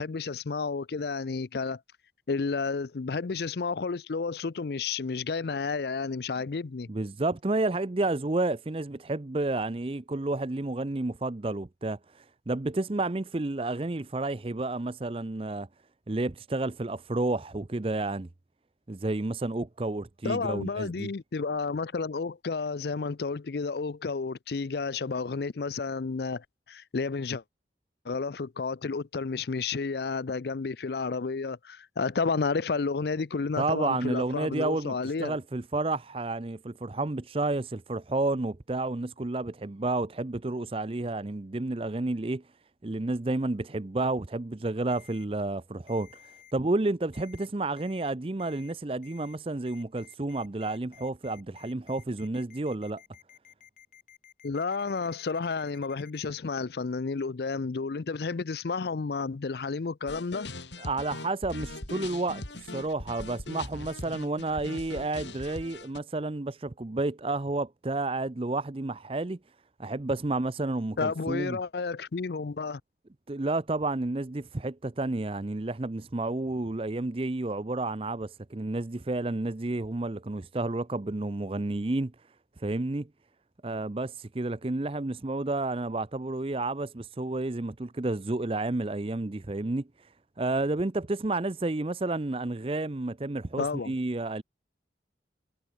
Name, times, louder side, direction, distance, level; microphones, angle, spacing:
voice 1, 0.0-1.8 2.3-6.9 20.2-27.4 28.1-35.4 54.4-60.5 71.0-72.8 93.6-93.9, left 4 dB, 60° left, 0.5 m, -31 dB
voice 2, 6.9-15.7 16.1-18.3 18.9-21.1 33.6-42.4 42.8-53.0 60.8-69.4 69.8-71.6 73.3-82.1 82.6-83.1 83.6-90.1 90.4-94.4, right 2 dB, 30° right, 0.6 m, -31 dB
Ringtone, 44.9-45.2 45.9-46.5 47.1-47.5 47.8-48.1 48.4-48.7 49.0-49.4 49.7-56.3, left 9 dB, 45° left, 3.1 m, -54 dB
sound 1, 60.1-66.0, left 2 dB, 80° left, 3.9 m, -40 dB
head